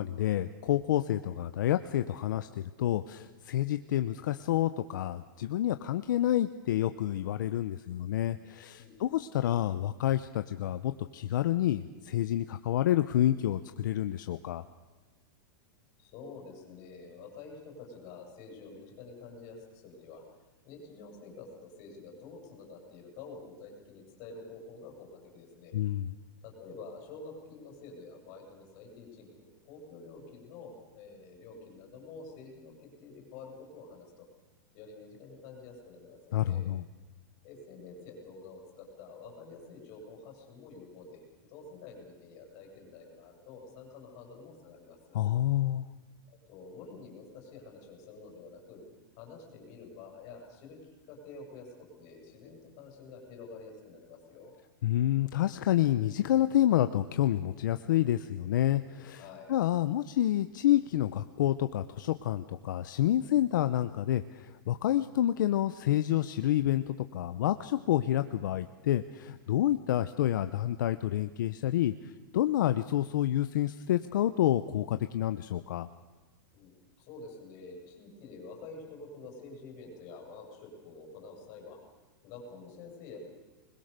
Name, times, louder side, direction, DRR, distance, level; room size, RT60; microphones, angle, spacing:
voice 1, 0.0-2.5 2.8-14.6 25.7-26.1 36.3-36.8 45.1-45.8 54.8-59.2 59.5-71.9 72.3-75.9, left 12 dB, 65° left, 10 dB, 0.8 m, -28 dB
voice 2, 8.8-9.2 16.0-20.2 20.6-25.7 26.4-34.3 34.7-36.6 37.4-41.2 41.5-45.2 46.3-48.8 49.2-50.8 51.1-54.5 59.1-59.5 76.5-81.8 82.2-83.2, left 4 dB, 30° left, 1 dB, 6.6 m, -48 dB
25.0 x 21.5 x 6.8 m, 1.3 s
supercardioid pair, 175°, 11 cm